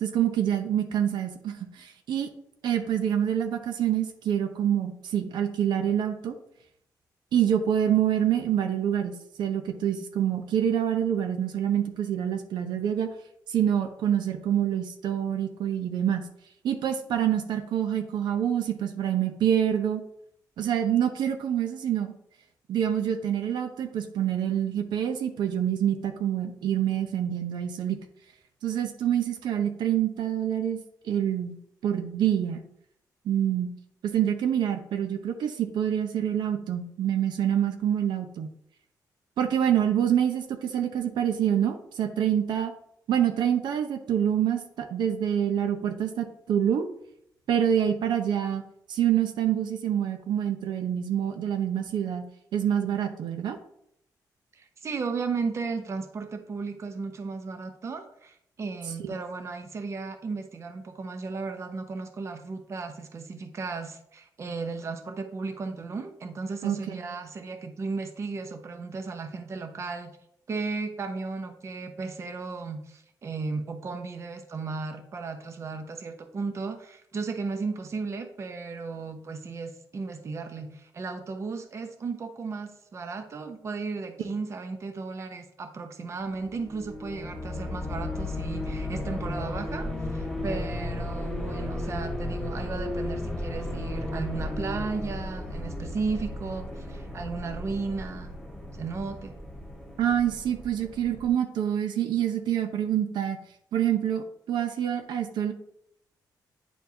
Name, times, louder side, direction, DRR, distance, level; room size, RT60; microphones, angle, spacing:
voice 1, 0.0-2.3 2.6-6.4 7.3-13.1 13.5-16.3 16.6-20.0 20.6-22.1 22.7-28.0 28.6-30.8 31.0-32.6 33.2-33.7 34.1-38.5 39.4-42.7 43.1-46.9 47.5-48.6 48.9-52.3 52.5-53.6 59.0-59.2 66.6-67.0 100.0-103.4 103.7-105.5, right 9 dB, 85° right, 6 dB, 0.7 m, -26 dB
voice 2, 54.5-70.1 70.5-98.3 98.8-99.3, right 4 dB, 40° right, 6 dB, 0.8 m, -35 dB
sound 1, 86.3-101.3, left 1 dB, 5° left, 1.5 m, -34 dB
9.2 x 4.4 x 2.8 m, 0.71 s
wide cardioid pair, 135°, 7 cm